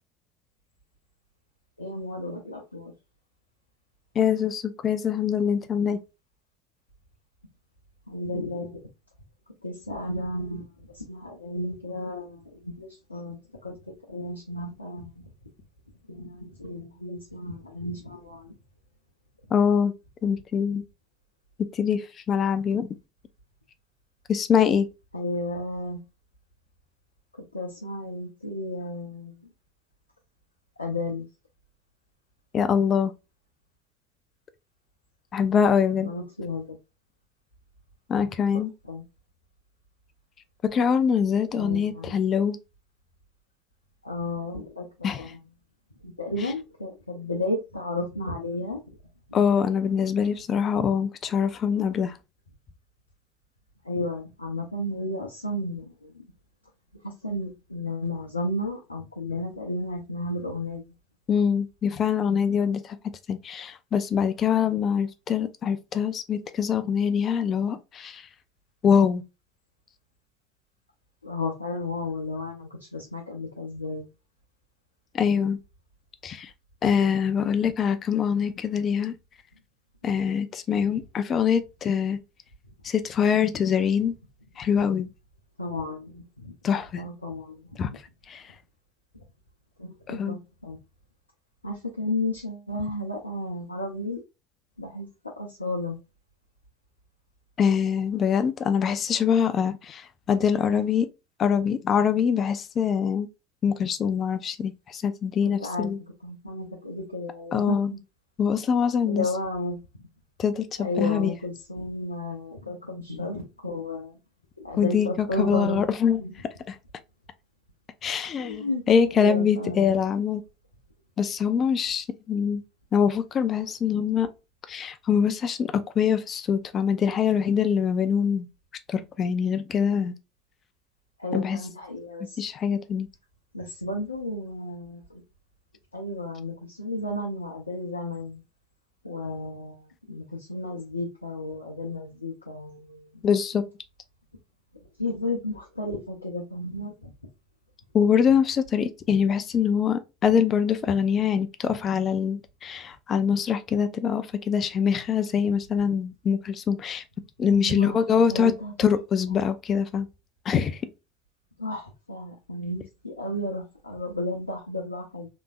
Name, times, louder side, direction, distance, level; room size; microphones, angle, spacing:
voice 1, 1.8-2.9 8.1-8.8 9.6-13.4 13.6-13.8 14.1-15.2 16.1-18.5 25.1-26.0 27.5-29.5 30.8-31.3 36.0-36.8 38.5-39.0 41.5-42.2 44.0-45.4 46.0-48.8 53.8-56.3 57.0-60.8 71.2-74.1 85.6-87.8 89.8-90.8 91.6-94.2 94.8-95.1 95.4-96.0 105.6-105.9 106.2-108.0 109.1-110.1 110.8-114.2 114.6-115.8 116.2-116.3 118.4-120.0 131.2-132.4 133.5-135.2 135.9-138.4 139.0-143.2 145.0-147.1 157.5-158.7 159.3-159.4 161.6-165.3, left 2 dB, 85° left, 0.6 m, -33 dB
voice 2, 4.2-6.0 19.5-19.9 20.2-20.8 21.7-22.9 24.3-24.9 32.5-33.1 35.3-36.1 38.1-38.7 40.7-42.6 45.0-45.2 49.3-52.2 61.3-63.0 63.3-68.2 68.8-69.2 75.1-75.6 76.2-76.5 76.8-79.2 80.0-82.2 82.8-84.1 84.6-85.1 86.6-87.0 87.8-87.9 88.3-88.4 90.1-90.4 97.6-101.1 101.4-103.3 103.6-106.0 107.5-107.9 108.4-109.3 110.4-111.3 114.8-116.2 116.7-116.8 118.0-120.4 121.2-122.6 122.9-124.3 124.7-128.5 128.9-130.1 131.3-131.6 132.4-133.1 143.2-143.6 147.9-157.0 157.4-158.5 158.8-160.1 160.5-160.8, left 7 dB, 35° left, 0.4 m, -24 dB
3.3 x 3.0 x 2.4 m
figure-of-eight pair, 65°, 0 cm